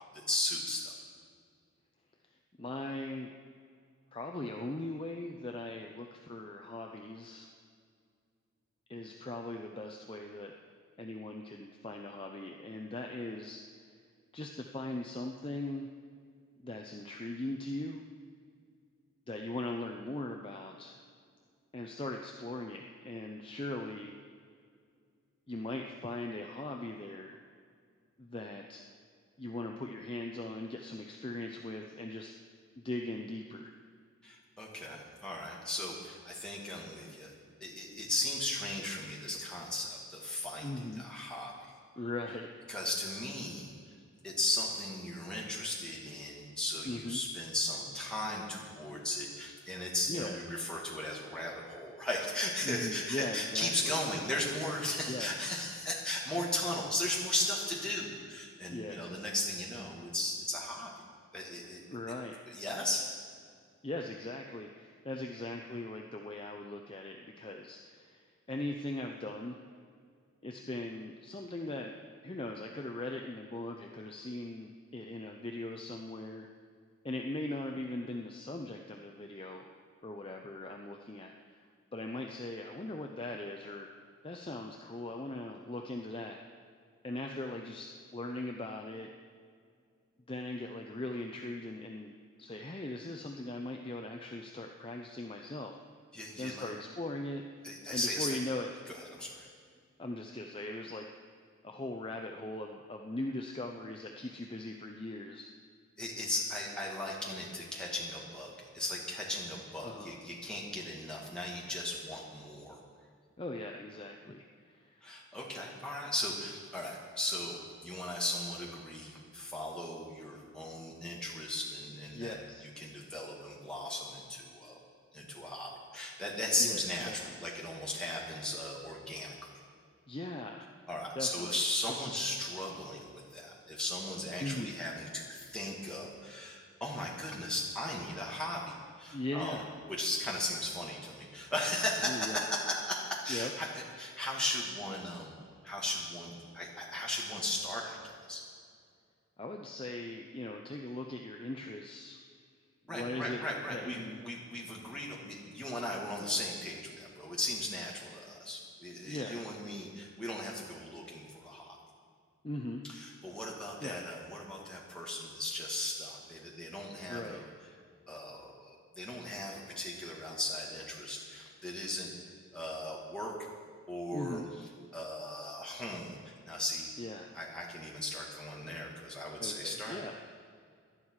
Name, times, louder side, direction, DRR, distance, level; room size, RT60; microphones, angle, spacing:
voice 1, 0.1-0.9 34.2-37.3 37.6-41.7 42.7-43.9 44.2-60.9 61.3-61.8 62.5-63.1 96.1-96.7 97.6-98.4 98.9-99.5 106.0-112.8 115.0-117.6 117.8-124.8 125.1-129.4 130.9-139.6 139.9-145.3 145.6-148.4 152.9-161.8 162.8-167.4 168.1-172.1 172.5-173.3 173.9-174.4 174.9-176.9 177.3-180.1, left 1 dB, 5° left, -4 dB, 2.3 m, -37 dB
voice 2, 2.6-3.3 4.1-7.5 8.9-10.5 11.0-13.6 14.3-15.9 16.6-18.0 19.3-20.9 21.7-24.1 25.5-27.4 28.2-28.8 29.4-32.3 32.8-33.7 40.6-41.0 42.0-42.6 46.8-47.2 50.1-50.4 52.6-54.0 55.1-55.4 58.7-59.1 61.9-62.3 63.8-69.6 70.4-72.0 72.2-76.5 77.0-79.7 80.0-83.9 84.2-86.4 87.0-89.1 90.3-95.8 96.4-98.7 100.0-101.1 101.6-105.5 109.8-110.2 113.4-115.0 122.1-122.6 126.6-126.8 127.0-127.2 130.1-130.7 131.2-131.6 132.0-132.1 134.4-134.7 139.1-139.7 142.0-142.4 143.3-143.5 149.4-152.2 152.9-153.4 153.7-154.2 159.1-159.4 162.4-162.8 163.8-164.0 167.1-167.4 174.1-174.5 177.0-177.3 179.4-180.1, left 2 dB, 25° left, 3 dB, 0.6 m, -40 dB
18.5 x 11.5 x 4.8 m, 2.1 s
head